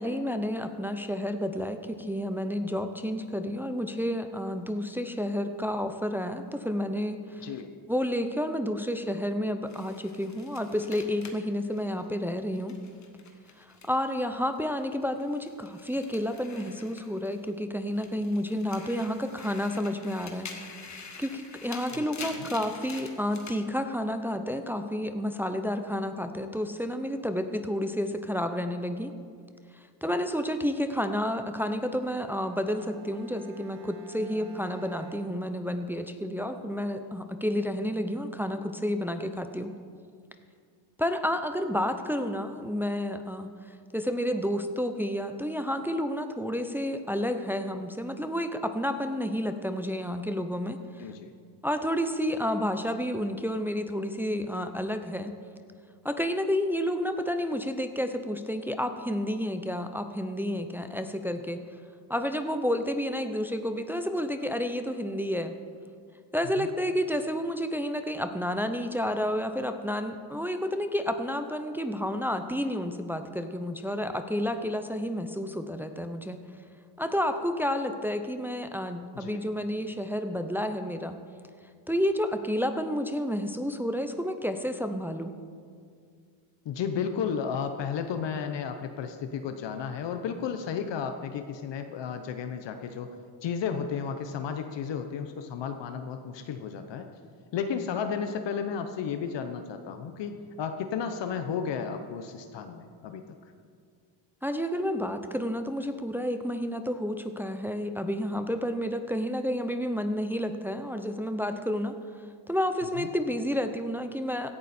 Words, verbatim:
ही मैंने अपना शहर बदला है क्योंकि अ, मैंने जॉब चेंज करी है और मुझे अ, दूसरे शहर का ऑफ़र आया है, तो फिर मैंने जी। वो लेके और मैं दूसरे शहर में अब आ चुकी हूँ और पिछले एक महीने से मैं यहाँ पे रह रही हूँ। और यहाँ पे आने के बाद में मुझे काफ़ी अकेलापन महसूस हो रहा है क्योंकि कहीं न कहीं मुझे ना तो यहाँ का खाना समझ में आ रहा है, क्योंकि यहाँ के लोग ना काफ़ी अ, तीखा खाना खाते हैं, काफ़ी मसालेदार खाना खाते हैं, तो उससे ना मेरी तबीयत भी थोड़ी-सी ऐसे ख़राब रहने लगी। तो मैंने सोचा ठीक है, खाना खाने का तो मैं अ, बदल सकती हूँ, जैसे कि मैं खुद से ही अब खाना बनाती हूँ। मैंने वन बीएचके लिया और फिर मैं अ, अकेली रहने लगी हूँ और खाना खुद से ही बना के खाती हूँ। पर अ, अगर बात करूँ ना मैं अ, जैसे मेरे दोस्तों की, या तो यहाँ के लोग ना थोड़े से अलग है हमसे, मतलब वो एक अपनापन नहीं लगता है मुझे यहाँ के लोगों में। जी, जी। और थोड़ी-सी अ, भाषा भी उनकी और मेरी थोड़ी-सी अ, अलग है। और कहीं न कहीं ये लोग ना पता नहीं मुझे देख के ऐसे पूछते हैं कि आप हिंदी हैं क्या? आप हिंदी हैं क्या? ऐसे करके। और फिर जब वो बोलते भी हैं ना एक-दूसरे को भी, तो ऐसे बोलते हैं कि अरे ये तो हिंदी है। तो ऐसा लगता है कि जैसे वो मुझे कहीं न कहीं अपनाना नहीं चाह रहा हो, या फिर अपनान वो एक होता है ना कि अपनापन की भावना आती ही नहीं उनसे बात करके मुझे, और अकेला-अकेला सा ही महसूस होता रहता है मुझे। हाँ, तो आपको क्या लगता है कि मैं अ, अभी जी। जो मैंने ये शहर बदला है मेरा, तो ये जो अकेलापन मुझे महसूस हो रहा है, इसको मैं कैसे सँभालूँ? जी, बिल्कुल अ, पहले तो मैंने अपनी परिस्थिति को जाना है और बिल्कुल सही कहा आपने कि किसी नए अ, जगह में जाके जो चीज़ें होती हैं, वहाँ की सामाजिक चीज़ें होती हैं, उसको सँभाल पाना बहुत मुश्किल हो जाता है। लेकिन सलाह देने से पहले मैं आपसे ये भी जानना चाहता हूँ कि अ, कितना समय हो गया है आपको उस स्थान में अभी तक? हाँ जी, अगर मैं बात करूँ ना तो मुझे पूरा एक महीना तो हो चुका है अभी यहाँ पे, पर मेरा कहीं न कहीं अभी भी मन नहीं लगता है। और जैसे मैं बात करूँ ना, तो मैं ऑफ़िस हुँ, में हुँ। इतनी बिज़ी रहती हूँ ना कि मैं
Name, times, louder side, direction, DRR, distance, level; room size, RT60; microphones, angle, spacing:
voice 1, 0.0-7.5 7.9-12.7 13.6-20.5 20.8-29.1 30.0-39.7 41.0-51.1 51.6-55.3 56.0-61.6 62.1-65.5 66.3-76.4 77.0-81.2 81.9-85.4 104.4-112.0 112.5-114.5, equal, 5° right, 8 dB, 0.6 m, -30 dB
sound 1, 9.7-14.3 14.6-17.5 17.9-23.6, left 5 dB, 35° left, 1.7 m, -46 dB
voice 2, 21.9-22.5 51.0-51.3 66.6-66.7 79.1-79.4 86.6-93.1 93.4-97.1 97.5-103.2 113.0-113.1, left 7 dB, 70° left, 7 dB, 1.0 m, -33 dB
Bowed string instrument, 32.0-36.1, right 5 dB, 70° right, 1.2 m, -51 dB
16.5 x 11.0 x 4.3 m, 2.2 s
cardioid pair, 120°, 45 cm